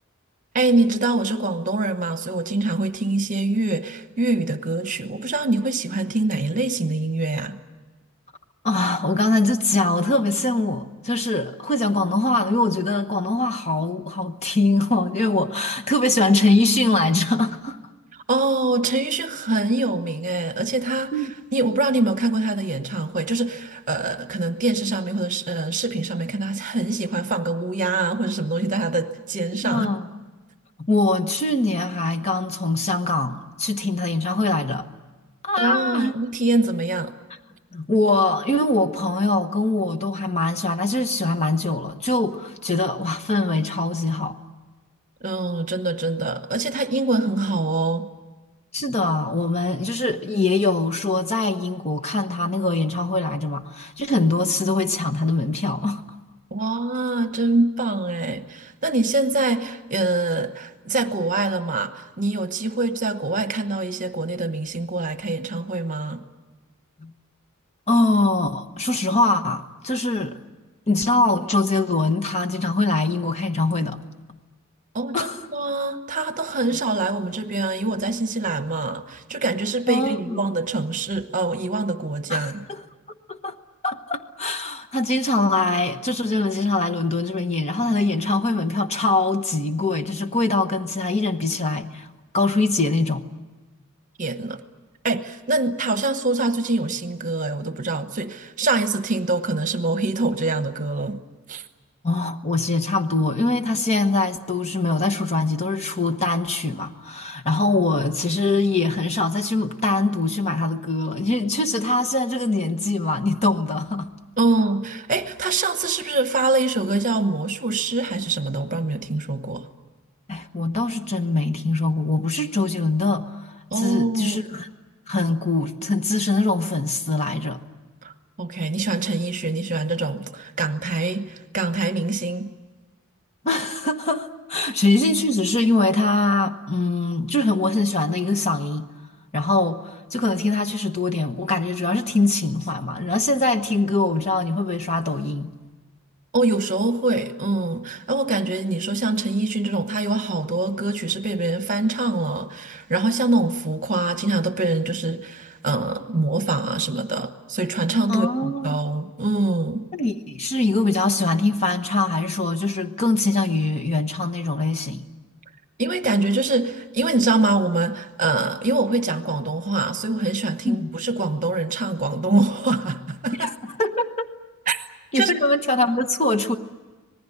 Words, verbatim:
哎，你知道我是广东人嘛，所以我经常会听一些粤粤语的歌曲。我不知道你会喜欢听哪一类型的音乐呀？啊，我刚才就讲，我特别羡慕，就是会讲广东话的，因为我觉得广东话好好听哦，因为我特别喜欢陈奕迅来着。哦，陈奕迅很有名哎，而且他，你我不知道你有没有看过他的演唱会，就是呃，可能电视上面或者是呃视频上面看他很喜欢放个乌鸦啊或者什么东西在他的肩上。嗯，我去年还刚从香港去听他的演唱会来着。哦，啊，你体验怎么样？我因为我朋友跟我都还蛮喜欢他，就是喜欢蛮久了，就觉得哇，氛围超级好。嗯，真的真的，而且他英文很好哦。是的，我们就是也有说在英国看他那个演唱会来着嘛，就很多次都会抢他的门票。哇，真棒哎！那你现在呃在国外了嘛？你有机会在国外看到一些国内的明星过来开演唱会吗？哦，说实话，就是你知道周杰伦他经常会来英国开演唱会的。哦，真的吗？他都很少来我们这边啊，因为我在新西兰嘛，就感觉是被一个遗忘的城市，哦，遗忘的国家。他经常来，就周杰伦经常来伦敦这边演，然后他的演唱会门票超级贵，就是贵到跟其他艺人比起来高出一截那种。天呐，哎，那他好像说他最近有新歌哎，我都不知道，最上一次听都可能是《Mojito》这样的歌了。哦，我其实也差不多，因为他现在都是没有在出专辑，都是出单曲嘛。然后我其实也很少再去单独去买他的歌了，因为确实他现在这个年纪嘛，你懂的。嗯，哎，他上次是不是发了一首歌叫《魔术师》还是什么的？我不知道有没有听说过。哎，我倒是真没听说过，我不是周杰伦的资，就是哦很很古很资深的那种粉丝来着。，OK，你喜欢陈奕迅，你喜欢这种港台港台明星。陈奕迅确实是因为他，嗯，就是很我很喜欢的一个嗓音，然后就可能听他确实多点，我感觉主要是听情怀嘛。然后现在听歌，我不知道你会不会刷抖音。哦，有时候会，嗯，然后我感觉你说像陈奕迅这种，他有好多歌曲是被别人翻唱了，然后像那种浮夸，经常都被人就是呃模仿啊什么的，所以传唱度也很哦，高。嗯。那你是一个比较喜欢听翻唱，还是说就是更倾向于原唱那种类型？因为感觉就是因为你知道吗？我们呃，因为我会讲广东话，所以我很喜欢听不是广东人唱广东话。你为什么挑他们的错处？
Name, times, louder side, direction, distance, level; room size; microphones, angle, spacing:
voice 1, 0.5-7.6 18.3-29.9 35.6-37.1 45.2-48.1 56.5-66.2 74.9-82.6 94.2-94.6 95.0-101.2 101.5-101.7 114.4-119.7 123.7-124.4 128.0-128.1 128.4-132.5 146.3-159.9 165.8-173.5 174.7-174.8 175.2-175.3, right 2 dB, 40° right, 1.1 m, -24 dB
voice 2, 8.6-17.8 21.1-21.3 29.6-30.1 30.8-34.8 35.4-36.1 37.7-44.4 48.7-56.0 67.0-67.1 67.9-70.4 70.9-74.0 75.1-75.4 79.9-80.4 82.3-82.8 83.3-83.5 83.8-92.1 92.3-93.2 102.0-114.1 120.3-123.5 123.8-124.7 125.1-127.6 133.4-138.9 139.3-145.5 158.1-158.8 159.9-165.1 170.6-170.9 173.4-173.5 173.8-174.3 175.1-176.6, left 2 dB, 30° left, 1.1 m, -22 dB
26.0 x 19.5 x 9.9 m
head